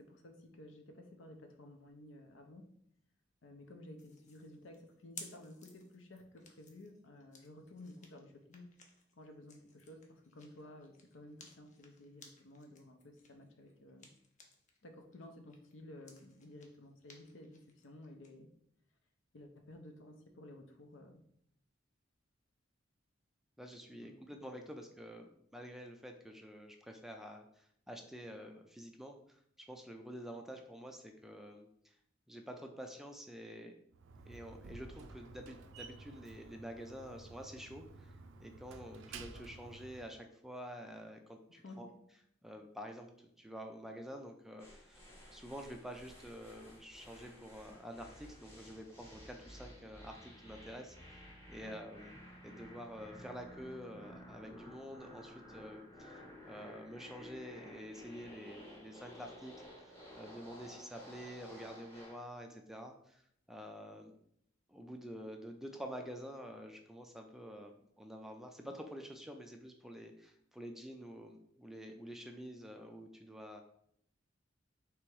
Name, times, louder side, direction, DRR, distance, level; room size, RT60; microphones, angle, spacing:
voice 1, 0.0-2.7 3.4-8.7 9.2-14.1 14.8-18.5 19.3-21.2 24.0-24.2 41.5-41.9 51.6-51.8, left 1 dB, 75° left, 5 dB, 0.6 m, -54 dB
sound 1, 4.0-14.8 15.1-18.3, left 4 dB, 40° left, 0.6 m, -58 dB
voice 2, 23.6-32.0 32.3-33.7 34.3-41.9 42.4-45.0 45.3-64.2 64.7-73.6, equal, ahead, 3 dB, 0.3 m, -49 dB
Slam, 33.9-40.1, right 4 dB, 75° right, 0.4 m, -52 dB
sound 2, 44.6-62.3, equal, 15° left, 0.9 m, -54 dB
3.4 x 2.9 x 4.6 m, 0.70 s
head